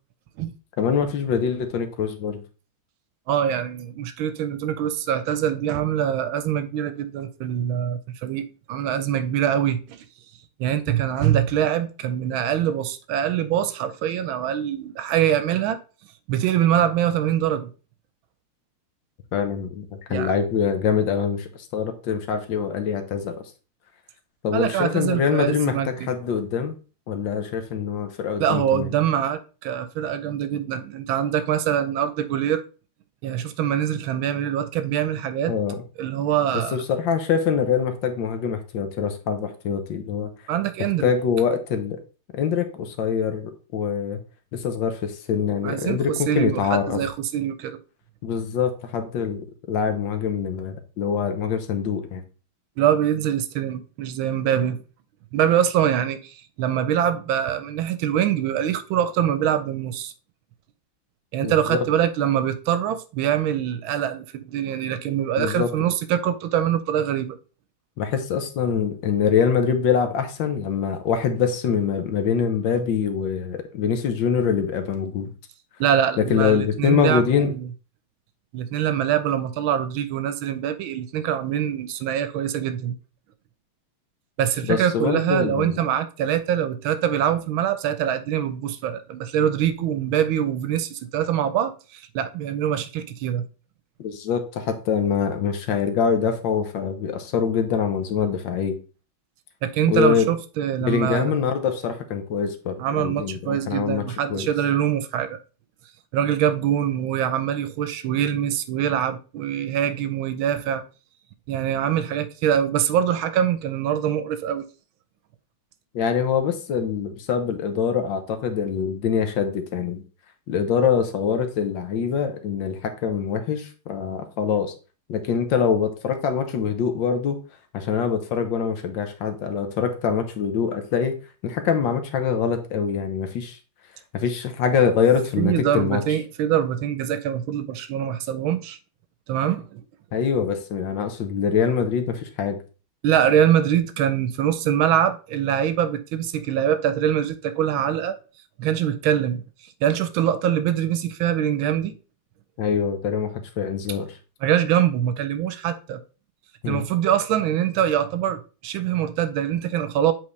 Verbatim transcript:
كمان ما فيش بديل لتوني كروس برضه. اه يعني مشكلة إن توني كروس اعتزل دي عاملة أزمة كبيرة جدا في ال- في الفريق، عاملة أزمة كبيرة قوي. يعني أنت كان عندك لاعب كان من أقل باص أقل باص حرفيا أو أقل حاجة يعملها بتقلب الملعب مية وتمانين درجة. فعلا كان يعني لعيب جامد أوي، مش استغربت مش عارف ليه هو قال لي اعتزل أصلا. طب قال ومش لك شايف إن اعتزل ريال في مدريد عز محتاج مجدي. حد قدام، ولا شايف إن هو الفرقة لا قدامه هو تمام؟ قدام معاك فرقة جامدة جدا، أنت عندك مثلا أرض جولير. يعني شفت لما نزل كان بيعمل إيه؟ الواد كان بيعمل حاجات اه. اللي هو. بس بصراحة شايف إن الريال محتاج مهاجم احتياطي، رأس حرب احتياطي، اللي هو عندك محتاجه إندريك. وقت ال... إندريك قصير ولسه صغير في السن، يعني عايزين إندريك ممكن خوسيليو، حد زي يتعاقب. خوسيليو كده. بالظبط، حد لاعب مهاجم من اللي هو مهاجم صندوق يعني. اللي هو بينزل يستلم مش زي مبابي. مبابي اصلا يعني لما بيلعب من ناحيه الوينج بيبقى ليه خطوره اكتر ما بيلعب بالنص. يعني انت لو خدت بالظبط. بالك لما بيتطرف بيعمل قلق في الدنيا دي، لكن بيبقى داخل في بالظبط. النص كده الكوره بتقطع منه بطريقه غريبه. بحس اصلا ان ريال مدريد بيلعب احسن لما واحد بس من- ما بين مبابي وفينيسيوس جونيور اللي بيبقى موجود. لا لا لكن لما لو الاتنين الاثنين لعبوا، موجودين. الاثنين لما لعبوا لما طلع رودريجو ونزل مبابي الاثنين كانوا عاملين ثنائيه كويسه جدا. بس الفكره بس كلها لو انت برضه معاك ثلاثه، لو الثلاثه بيلعبوا في الملعب ساعتها لا الدنيا بتبوظ بقى، لما تلاقي رودريجو ومبابي وفينيسيوس الثلاثه مع بعض لا بيعملوا مشاكل كتيره. بالظبط، حتى ما مش هيرجعوا يدافعوا فبيأثروا جدا على المنظومة الدفاعية. لكن انت لو شفت وبيلينجهام لما النهارده بصراحة كان كويس برضه، عمل يعني ماتش بيلينجهام كويس كان عامل جدا ماتش محدش يقدر كويس. يلومه في حاجه. الراجل جاب جون وعمال يخش ويلمس ويلعب ويهاجم ويدافع، يعني عامل حاجات كتير قوي. بس برضو الحكم كان النهارده مقرف قوي. يعني هو بس ال- بسبب الإدارة أعتقد الدنيا شدت يعني. الإدارة صورت للعيبة إن الحكم وحش فخلاص، لكن أنت لو اتفرجت على الماتش بهدوء برضو، عشان أنا بتفرج وأنا ما بشجعش حد، لو اتفرجت على الماتش بهدوء هتلاقي إن الحكم ما عملش حاجة غلط قوي، يعني مفيش مفيش حاجة غيرت في في نتيجة ضربتين الماتش. في ضربتين جزاء كان المفروض لبرشلونه ما حسبهمش. تمام. أيوه، بس أنا أقصد لريال مدريد مفيش حاجة. لا ريال مدريد كان في نص الملعب اللعيبه بتمسك اللعيبه بتاعت ريال مدريد تاكلها علقه، ما كانش بيتكلم. يعني شفت اللقطه اللي بدري مسك فيها بلينجهام دي؟ أيوه تقريبا ما خدش فيها إنذار. ما جاش جنبه، ما كلموش حتى. مم. المفروض دي اصلا ان انت يعتبر شبه مرتده، لان انت كان خلاص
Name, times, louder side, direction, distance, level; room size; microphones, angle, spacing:
voice 1, 0.8-2.4 19.3-23.4 24.4-26.7 27.1-28.9 35.5-35.8 36.5-40.3 41.0-42.0 42.3-44.2 44.5-47.1 48.2-52.2 61.4-61.8 65.4-65.7 68.0-75.3 76.2-77.5 84.7-85.8 94.0-98.8 99.9-100.3 100.8-104.5 115.9-120.0 120.5-124.7 125.1-127.4 127.7-131.1 131.4-133.6 134.1-136.0 140.1-142.6 152.6-154.2 156.6-156.8, left 7 dB, 70° left, 1.4 m, -24 dB
voice 2, 3.3-10.0 10.6-15.8 16.3-17.7 20.1-20.3 24.5-26.1 28.4-32.6 33.2-35.5 36.0-36.7 40.5-41.1 45.6-47.8 52.8-54.8 55.3-60.1 61.3-67.4 75.8-77.7 78.5-83.0 84.4-93.4 99.6-101.3 102.8-105.4 106.1-110.8 111.5-114.7 135.4-138.8 139.3-139.8 143.0-148.2 148.6-152.0 154.4-156.0 156.6-160.1, right 10 dB, 80° right, 1.4 m, -24 dB
7.6 x 3.9 x 3.2 m
omnidirectional pair, 2.3 m